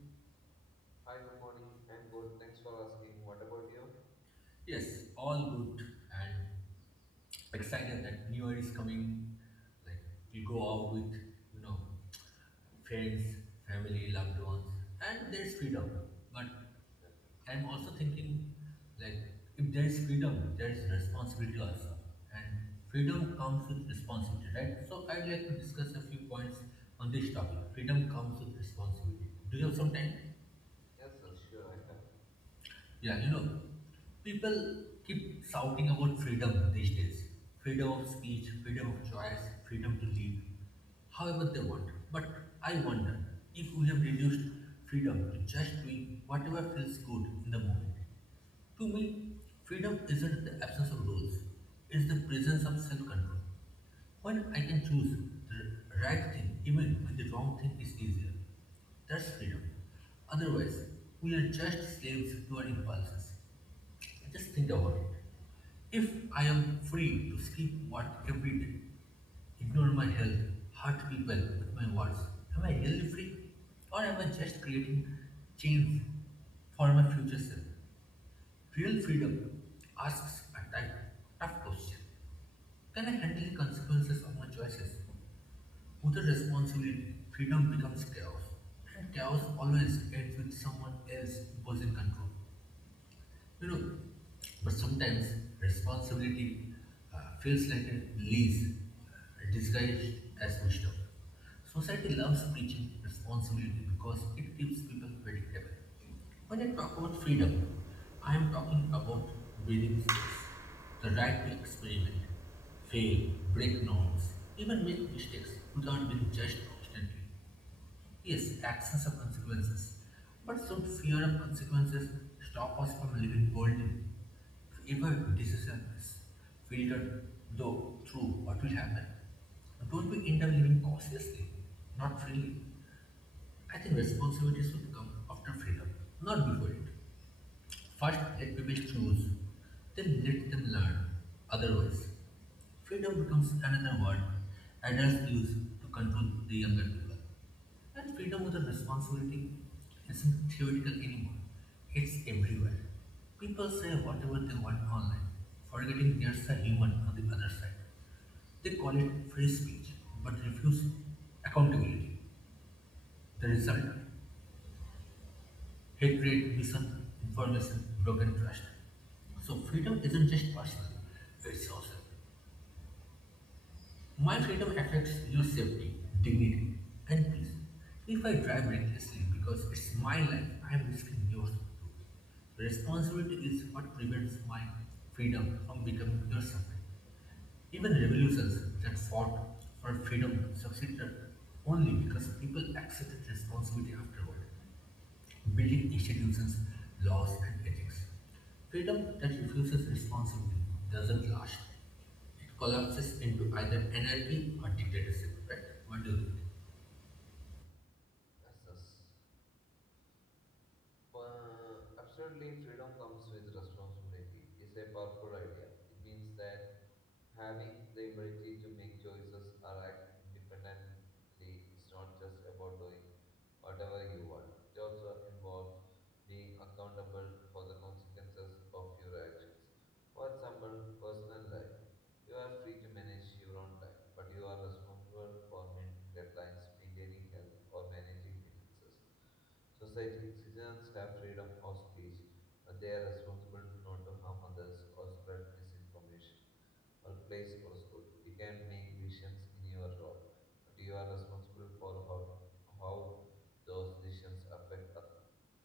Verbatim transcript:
Hi, good morning. I'm good. Thanks for asking. What about you? Yes, all good and excited that New Year is coming. Like we go out with, you know, friends, family, loved ones, and there's freedom. But I'm also thinking, like, if there is freedom, there is responsibility also, and freedom comes with responsibility, right? So I'd like to discuss a few points on this topic. Freedom comes with responsibility. Do you have some time? Yes, sir. Sure, I have. Yeah, you know, people keep shouting about freedom these days. Freedom of speech, freedom of choice, freedom to live, however they want. But I wonder if we have reduced freedom to just doing whatever feels good in the moment. To me, freedom isn't the absence of rules, it's the presence of self control. When I can choose the right thing even when the wrong thing is easier, that's freedom. Otherwise, we are just slaves to our impulses. Just think about it. If I am free to skip work every day, ignore my health, hurt people with my words, am I really free? Or am I just creating chains for my future self? Real freedom asks a type, tough question. Can I handle the consequences of my choices? Without responsibility, freedom becomes chaos. And chaos always ends with someone else imposing control. You know, but sometimes responsibility uh, feels like a lease uh, disguised as wisdom. Society loves preaching responsibility because it keeps people predictable. When I talk about freedom, I am talking about breathing space, the right to experiment, fail, break norms, even make mistakes without being judged constantly. Yes, actions have consequences. But should fear of consequences stop us from living boldly? If every decision is filtered though through what will happen, don't we end up living cautiously, not freely? I think responsibility should come after freedom, not before it. First, let people choose, then let them learn. Otherwise, freedom becomes another word adults use to control the younger people. And freedom without responsibility isn't theoretical anymore. It's everywhere. People say whatever they want online, forgetting there's a human on the other side. They call it free speech, but refuse accountability. The result hatred, misinformation, broken trust. So freedom isn't just personal, it's social. My freedom affects your safety, dignity, and peace. If I drive recklessly because it's my life, I am risking yours too. Responsibility is what prevents my freedom from becoming your suffering. Even revolutions that fought for freedom succeeded only because people accepted responsibility afterward, building institutions, laws, and ethics. Freedom that refuses responsibility doesn't last. It collapses into either anarchy or dictatorship, right? What do you think? Yes, yes. Uh, absolutely, freedom comes with responsibility is a powerful idea. It means that having the ability to make choices or act independently is not just about doing whatever you want. It also involves being accountable for the consequences of your actions. For example, personal life. You are free to manage your own time, but you are responsible for meeting deadlines, maintaining health, or managing finances. Society. Citizens have freedom of speech, but they are responsible not to harm others or spread misinformation. Workplace or school. You can make decisions in your role, but you are responsible for how, how those decisions affect others.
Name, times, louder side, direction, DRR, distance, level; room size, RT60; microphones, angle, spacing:
voice 1, 1.1-4.0 15.8-15.9 17.0-17.1 17.7-17.9 29.2-29.3 31.0-32.1 208.4-209.3 211.1-216.7 217.3-221.0 221.3-223.1 223.6-225.7 226.3-229.5 230.1-231.8 232.2-239.5 239.8-242.2 242.6-246.4 247.0-250.2 250.7-252.3 252.7-253.1 253.6-255.0, equal, 25° left, 3 dB, 5.7 m, -50 dB
voice 2, 4.7-6.4 7.3-9.2 9.9-10.0 10.3-11.2 11.5-11.8 12.8-13.4 13.7-14.7 15.0-15.9 16.3-16.5 17.4-18.4 19.0-19.2 19.6-22.0 22.3-22.6 22.9-26.6 27.0-29.2 29.4-30.2 32.6-33.5 34.2-34.7 35.0-37.3 37.6-40.4 41.1-41.8 42.1-42.3 42.6-43.2 43.5-47.9 48.8-49.1 49.7-51.4 51.9-53.4 54.2-55.2 55.5-58.3 59.1-60.8 61.2-63.3 64.0-65.1 65.9-68.7 69.6-70.4 70.7-73.3 73.9-75.3 75.6-76.0 76.7-77.6 78.7-79.4 80.0-80.9 81.4-82.0 82.9-85.2 85.8-88.5 88.8-92.3 93.3-93.9 94.4-98.7 99.0-101.0 101.4-107.7 107.9-110.5 111.0-112.3 112.7-117.2 117.7-122.1 122.4-124.1 124.7-127.1 127.5-129.1 129.7-131.6 131.9-132.6 132.8-133.0 133.6-135.9 136.2-137.3 137.7-139.3 139.6-141.1 141.5-142.1 142.8-145.6 145.8-147.2 147.9-149.5 149.9-151.4 151.9-152.8 153.4-161.0 161.4-162.3 163.4-168.8 169.1-172.2 172.6-173.1 173.7-176.7 177.1-181.9 182.6-184.7 185.1-187.4 187.7-191.2 191.5-194.9 195.3-201.7 202.0-206.4 206.6-206.7 207.1-207.6, right 1 dB, 5° left, 0 dB, 5.7 m, -35 dB
sound 1, 106.7-117.0, right 2 dB, 15° right, 3.4 m, -48 dB
24.5 x 19.0 x 9.9 m, 0.74 s
head